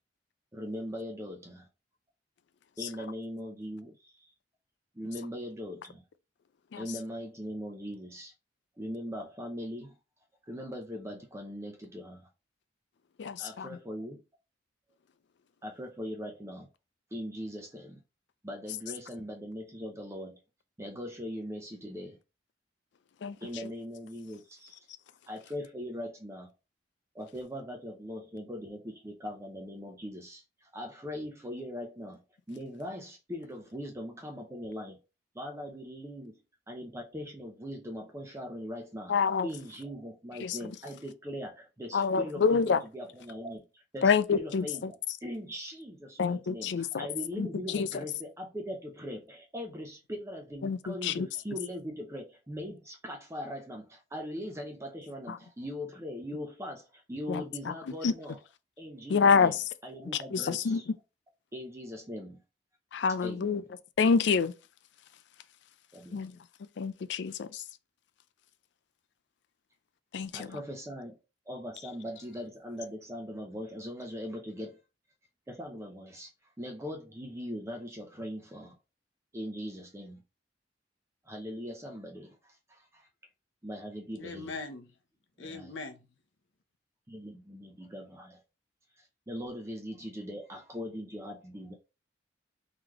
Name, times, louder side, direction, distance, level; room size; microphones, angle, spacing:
voice 1, 0.5-1.7 2.8-4.3 5.0-6.0 6.7-8.3 8.8-10.0 10.4-12.3 13.4-14.2 15.6-16.7 17.1-18.0 18.4-20.4 20.8-22.2 23.4-24.8 25.3-26.5 27.1-32.2 32.5-35.0 35.3-36.3 36.7-58.4 58.8-60.9 61.5-62.4 63.2-63.7 65.9-66.2 70.3-71.2 71.5-74.8 75.5-76.3 76.6-78.8 79.3-80.2 81.2-83.1 83.6-84.5 85.4-85.7 87.1-88.4 89.0-91.7, equal, 15° right, 0.6 m, -40 dB
voice 2, 13.2-13.7 23.2-23.4 39.1-39.5 40.4-40.6 41.9-42.8 44.0-44.6 46.2-47.1 47.4-47.5 47.7-47.9 50.6-51.3 57.3-57.4 58.0-58.1 59.1-59.5 60.3-60.8 62.9-63.6 64.0-64.5 66.1-66.3 66.8-67.6 70.1-70.3, left 5 dB, 65° left, 0.4 m, -26 dB
voice 3, 84.2-84.9 85.4-86.1, left 3 dB, 85° left, 0.8 m, -40 dB
3.8 x 3.2 x 3.0 m
head